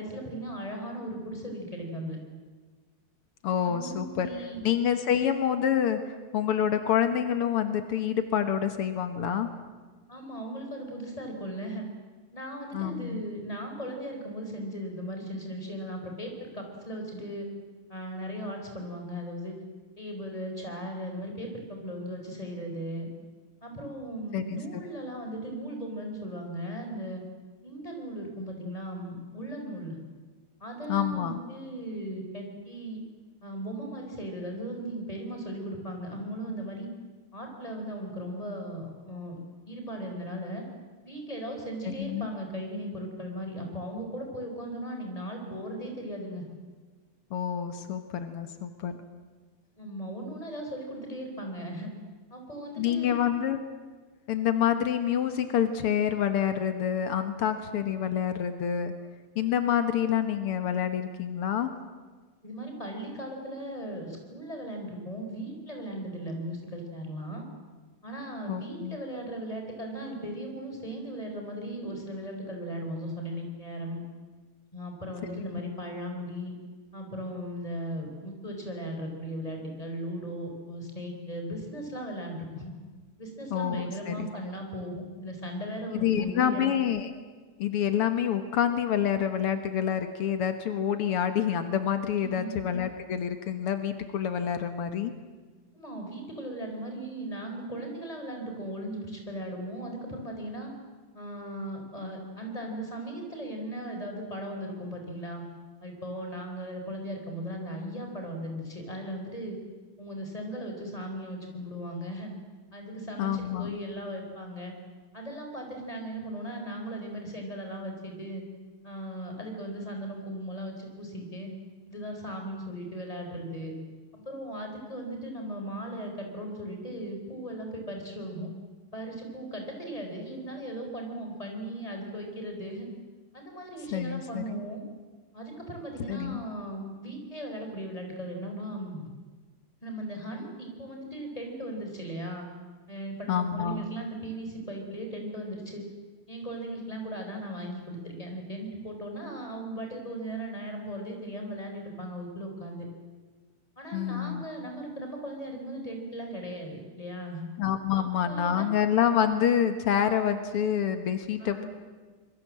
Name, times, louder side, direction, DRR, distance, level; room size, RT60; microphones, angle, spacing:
voice 1, 0.0-2.2 3.6-4.7 10.1-11.9 12.3-17.5 17.9-19.6 20.0-23.1 23.6-27.2 27.6-30.0 30.6-33.0 33.4-36.9 37.3-39.4 39.7-40.6 41.0-46.5 49.8-51.9 52.3-53.1 62.4-67.5 68.0-74.0 74.7-76.6 76.9-82.7 83.2-86.7 92.2-92.5 95.7-100.7 101.1-105.4 105.8-109.6 110.0-112.3 112.7-114.7 115.1-118.4 118.8-121.5 121.9-123.7 124.1-128.5 128.9-132.9 133.3-134.8 135.3-139.1 139.8-142.5 142.9-145.8 146.3-152.9 153.8-157.4 157.9-158.7 161.4-161.7, right 1 dB, 15° left, 2 dB, 4.7 m, -37 dB
voice 2, 3.4-4.3 4.6-9.5 12.7-13.2 24.3-24.6 30.9-31.4 41.9-42.3 47.3-49.0 52.8-53.6 54.3-58.9 59.4-61.7 68.5-69.0 75.3-75.4 83.5-84.3 85.9-87.1 87.6-95.1 113.2-113.8 133.9-134.6 136.1-136.4 143.3-143.8 153.9-154.4 157.6-161.7, left 9 dB, 85° left, 8 dB, 2.3 m, -27 dB
25.5 x 22.5 x 7.6 m, 1.4 s
omnidirectional pair, 2.4 m